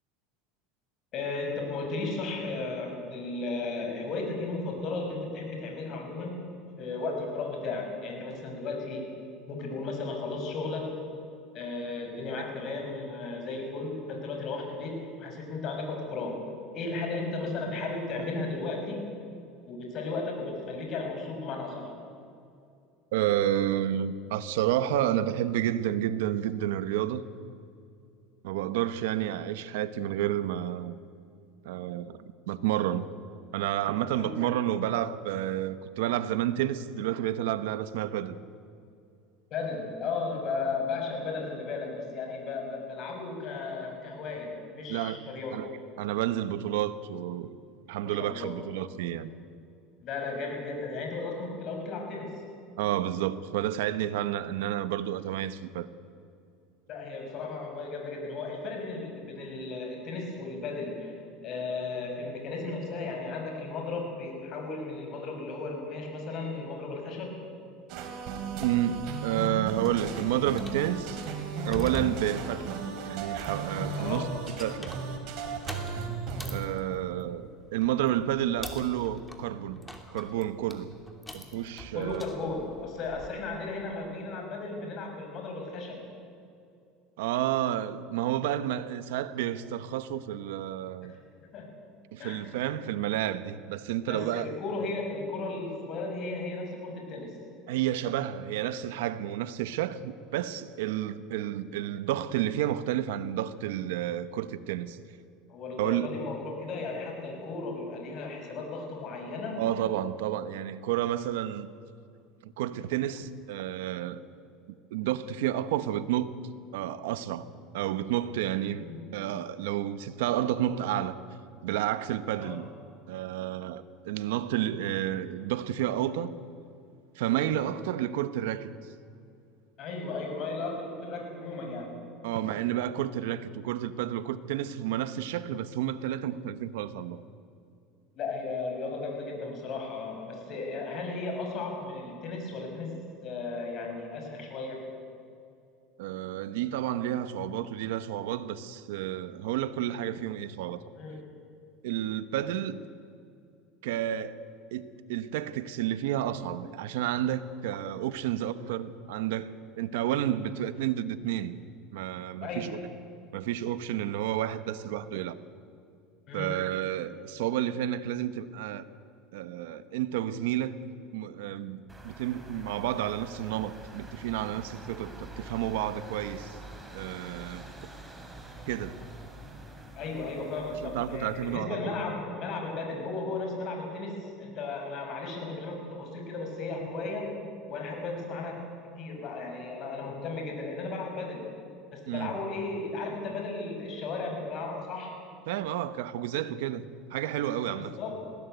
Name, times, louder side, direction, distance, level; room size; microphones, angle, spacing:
voice 1, 1.1-9.1 9.5-10.9 11.5-16.4 16.7-19.0 19.6-21.9 34.1-34.3 39.5-45.6 48.0-48.5 50.0-52.5 56.9-67.4 74.0-74.3 81.9-86.1 91.1-91.7 92.2-92.4 94.1-97.4 105.5-109.6 118.7-119.1 122.4-122.6 129.8-132.0 138.2-144.9 151.0-151.2 162.4-162.8 166.3-166.6 180.0-187.3 187.7-188.6 189.0-191.5 191.9-195.2 197.7-198.2, left 3 dB, 50° left, 6.4 m, -35 dB
voice 2, 23.1-27.2 28.4-31.0 31.6-33.0 33.5-38.4 44.9-45.2 45.5-45.7 46.0-47.6 47.9-49.3 52.8-55.9 68.6-71.2 71.7-74.3 74.6-74.9 76.5-79.8 80.1-80.9 81.3-82.2 87.2-91.1 92.1-94.5 97.7-105.0 105.8-106.1 109.6-111.7 112.4-114.2 114.7-116.3 116.7-117.5 117.7-121.2 121.6-122.7 123.1-126.3 127.1-128.7 132.2-137.2 146.0-150.8 151.8-152.8 153.8-154.4 154.7-159.5 159.8-161.5 161.9-162.7 163.3-165.4 166.3-168.9 169.3-170.8 171.1-176.6 176.9-177.6 178.7-178.9 180.8-181.9 192.1-192.3 195.5-198.0, right 12 dB, 90° right, 1.1 m, -30 dB
sound 1, 67.9-76.6, right 5 dB, 65° right, 3.9 m, -36 dB
sound 2, 68.3-83.4, left 1 dB, 5° left, 2.7 m, -46 dB
sound 3, 171.9-181.6, right 2 dB, 15° right, 3.3 m, -47 dB
20.5 x 17.0 x 9.4 m
supercardioid pair, 125°, 0 cm